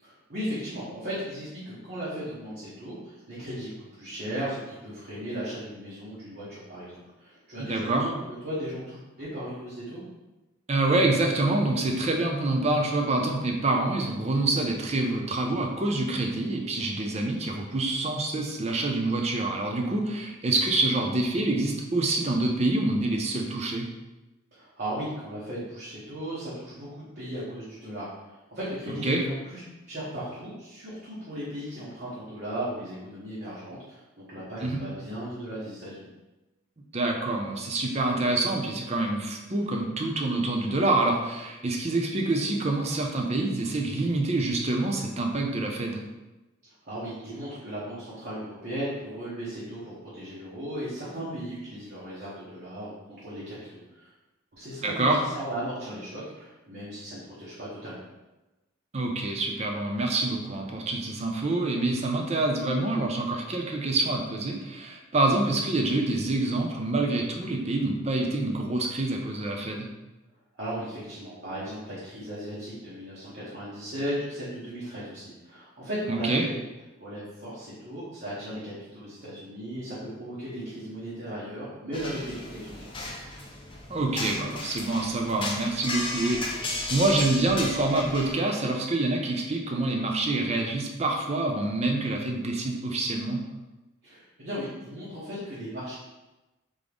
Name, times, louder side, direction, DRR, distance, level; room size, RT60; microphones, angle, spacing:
voice 1, 0.0-10.0 24.5-29.6 29.9-36.0 46.8-54.1 54.5-58.0 70.5-76.6 77.0-83.2 94.0-96.0, equal, 50° right, -10 dB, 1.1 m, -36 dB
voice 2, 7.7-8.1 10.7-23.9 29.0-29.2 34.6-34.8 36.9-46.0 54.8-55.2 58.9-69.9 76.1-76.4 83.9-93.4, right 2 dB, 30° right, 2 dB, 0.5 m, -26 dB
sound 1, 81.9-88.3, left 2 dB, 25° left, 0.5 m, -35 dB
3.7 x 3.6 x 3.5 m, 1.1 s
head